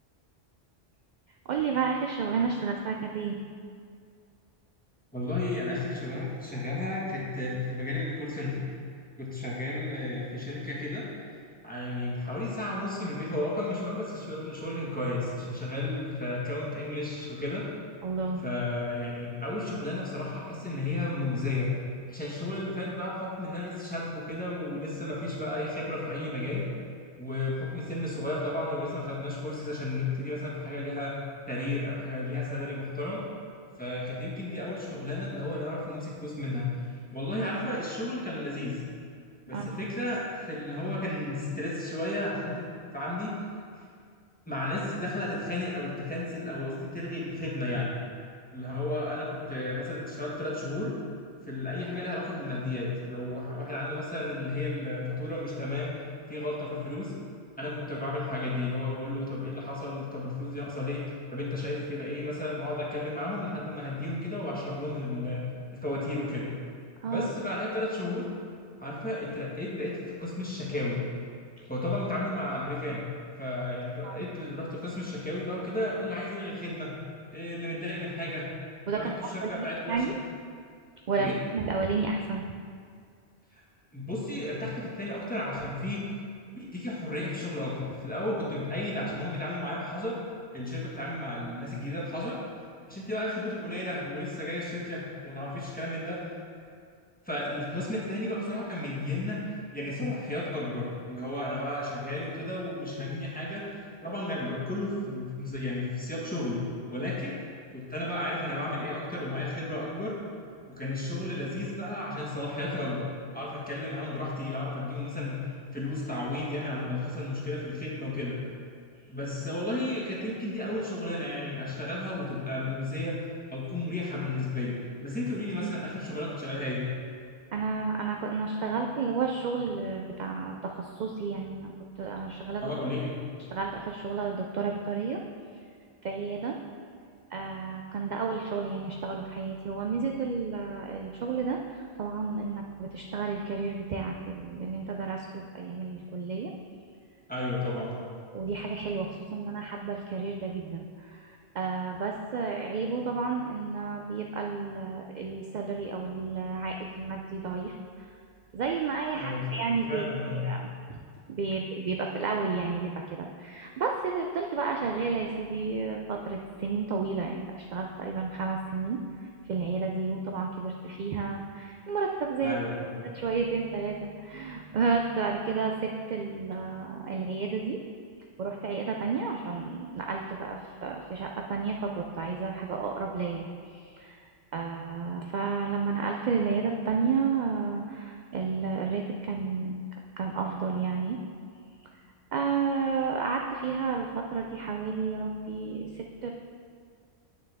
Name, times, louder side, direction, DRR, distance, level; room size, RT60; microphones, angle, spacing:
voice 1, 1.5-3.4 18.0-18.4 39.5-39.8 67.0-67.3 74.0-74.1 78.9-79.1 79.4-79.5 79.9-80.2 81.1-82.4 127.5-131.7 132.0-132.7 133.5-135.2 136.0-136.6 137.3-146.5 148.3-158.1 158.5-160.0 160.3-161.0 161.3-172.6 173.1-177.8 178.4-184.2 184.5-189.7 190.2-191.2 192.3-196.3, right 5 dB, 55° right, 2 dB, 0.5 m, -31 dB
voice 2, 5.1-8.7 9.2-11.4 11.6-17.6 18.4-21.7 22.1-26.6 27.2-31.1 31.4-33.2 33.8-38.8 39.5-43.3 44.4-47.9 48.5-50.9 51.4-55.9 56.3-57.1 57.6-61.0 61.3-65.4 65.7-66.5 67.0-68.3 68.8-71.0 71.7-73.0 73.4-76.9 77.3-78.5 78.9-80.1 81.2-81.3 83.5-83.6 83.9-86.0 86.5-90.2 90.5-92.4 92.9-96.2 97.2-106.6 106.9-107.4 107.7-110.1 110.7-113.1 113.3-118.4 119.1-123.2 123.5-126.9 132.6-133.2 147.3-148.0 159.1-159.5 159.9-160.4 172.4-172.9, left 2 dB, 10° left, -6 dB, 1.5 m, -33 dB
9.0 x 6.4 x 3.5 m, 2.2 s
omnidirectional pair, 1.1 m